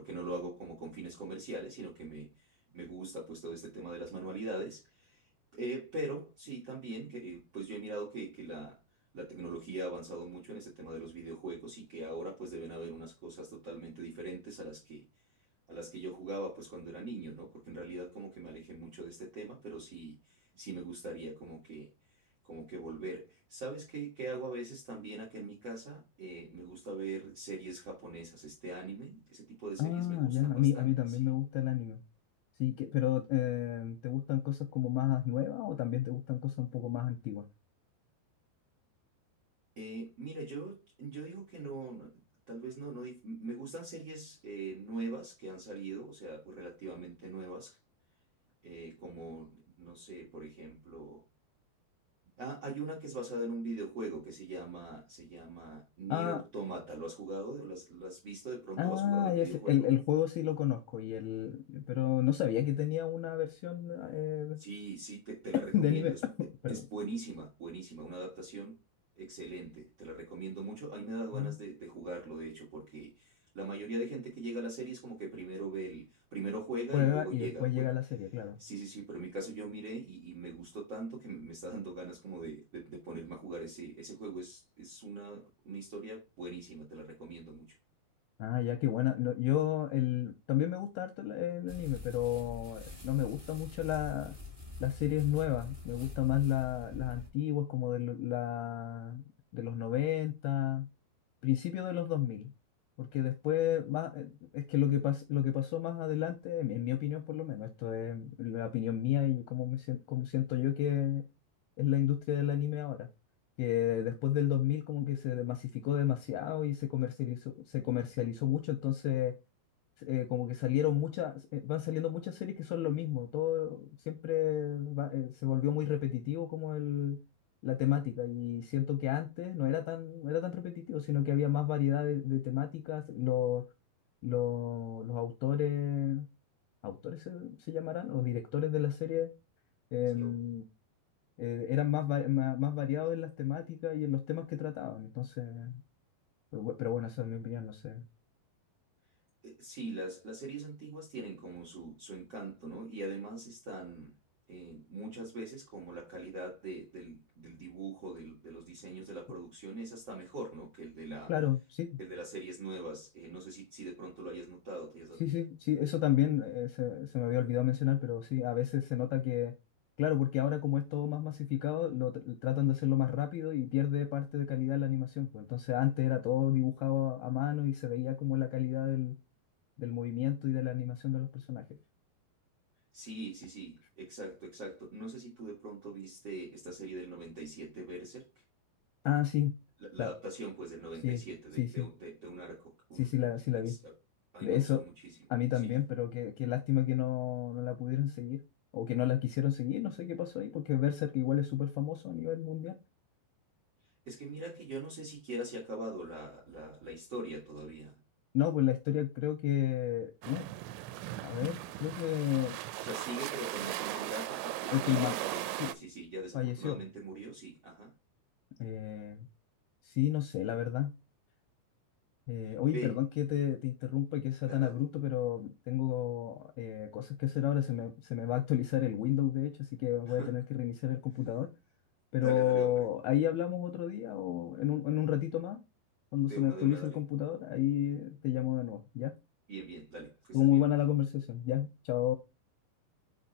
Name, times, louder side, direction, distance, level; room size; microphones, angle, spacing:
voice 1, 0.0-2.3 2.7-5.2 5.5-8.8 9.1-15.0 15.7-20.1 20.5-21.9 22.4-31.3 39.8-42.1 42.5-47.8 48.6-51.2 52.4-59.9 64.6-66.2 66.7-68.7 69.2-77.9 78.6-87.7 140.1-140.3 149.4-154.1 154.5-161.3 162.0-165.2 182.9-188.3 189.8-193.3 193.7-193.9 194.3-195.1 204.1-208.0 212.8-217.9 222.7-222.9 224.5-224.8 230.1-230.3 232.2-232.9 236.3-237.0 239.5-240.6, right 2 dB, 60° right, 1.6 m, -42 dB
voice 2, 29.8-32.0 32.6-37.5 56.1-56.4 58.8-64.6 65.7-66.8 71.3-71.6 76.9-78.6 88.4-94.4 94.8-99.2 99.5-100.9 101.4-102.5 103.0-111.2 111.8-113.1 113.6-119.3 120.0-127.2 127.6-133.7 134.2-136.3 136.8-139.3 139.9-140.6 141.4-145.8 146.5-148.0 161.3-162.0 165.2-169.5 170.0-179.2 179.8-181.7 189.1-189.5 190.0-190.1 191.0-191.2 191.6-191.9 193.0-193.8 194.4-194.8 195.3-198.4 198.7-202.8 208.3-210.5 211.2-212.6 214.7-215.2 215.6-215.7 216.3-216.8 218.6-219.3 219.8-220.9 222.3-231.5 232.1-235.6 236.1-239.1 240.3-242.2, left 12 dB, 80° left, 2.3 m, -32 dB
sound 1, 91.7-97.3, left 3 dB, 30° right, 0.6 m, -46 dB
sound 2, 210.2-215.8, right 16 dB, 85° right, 2.7 m, -38 dB
6.1 x 4.5 x 4.0 m
omnidirectional pair, 5.0 m